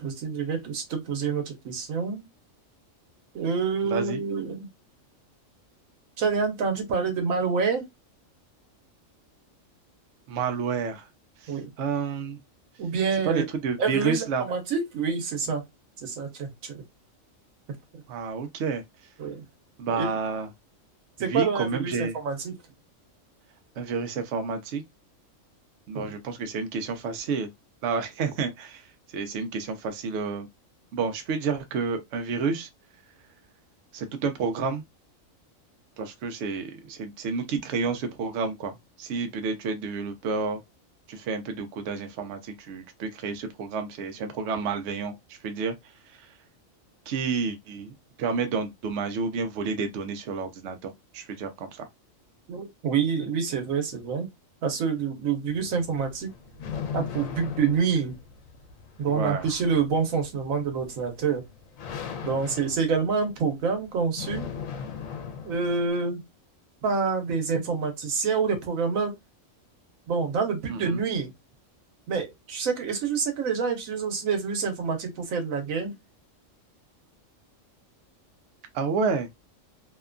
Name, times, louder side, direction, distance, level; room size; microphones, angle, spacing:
voice 1, 0.0-2.2 3.3-4.7 6.2-7.8 11.5-11.7 12.8-13.4 13.8-15.6 16.0-16.8 17.9-18.0 19.2-19.4 19.9-20.1 21.2-22.6 25.9-26.1 52.5-54.3 54.6-56.3 56.9-58.2 59.0-61.4 62.2-64.4 65.4-66.2 66.8-69.1 70.1-71.3 72.1-75.9, right 5 dB, 90° right, 1.2 m, -27 dB
voice 2, 3.8-4.2 10.3-11.1 11.4-12.4 13.2-14.4 18.1-18.8 19.8-20.5 21.2-22.1 23.8-24.8 25.9-27.5 27.8-30.5 30.9-32.7 33.9-34.8 36.0-40.6 41.1-45.7 46.1-46.3 47.1-51.9 59.1-59.5 70.7-71.0 78.7-79.3, right 5 dB, 70° right, 0.8 m, -30 dB
sound 1, 55.5-65.9, left 7 dB, 85° left, 1.0 m, -39 dB
2.8 x 2.2 x 2.4 m
omnidirectional pair, 1.4 m